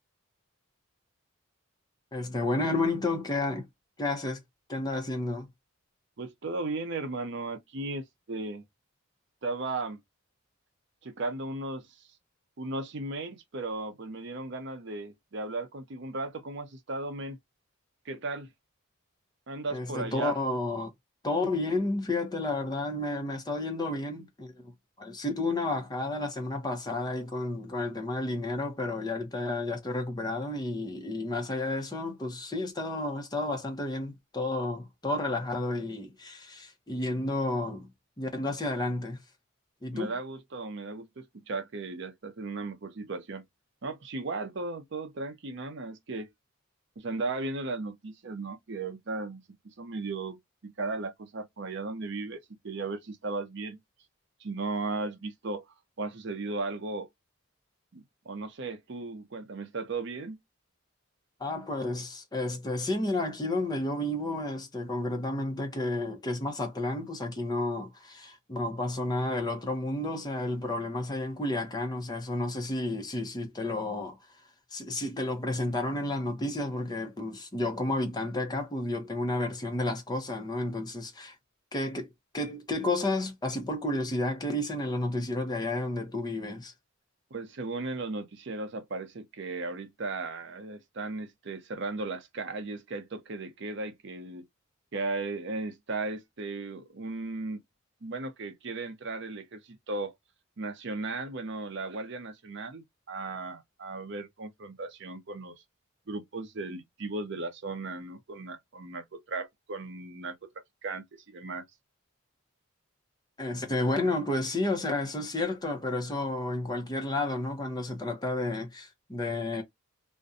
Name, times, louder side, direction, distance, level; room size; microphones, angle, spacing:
voice 1, 2.1-3.7 4.0-4.4 4.7-5.5 19.7-20.9 21.2-24.7 25.0-37.9 38.2-39.2 39.8-40.1 61.4-74.2 74.7-81.4 81.7-86.7 113.4-119.6, left 2 dB, 20° left, 0.7 m, -31 dB
voice 2, 6.2-8.6 9.4-10.0 11.0-11.9 12.6-17.4 18.1-18.5 19.5-20.4 39.9-43.4 43.8-46.3 47.0-50.4 50.6-53.8 54.4-55.6 56.0-57.1 57.9-60.4 87.3-94.5 94.9-97.6 98.0-100.1 100.6-105.6 106.1-110.4 110.8-111.6, right 3 dB, 55° right, 0.5 m, -36 dB
2.5 x 2.1 x 2.5 m
head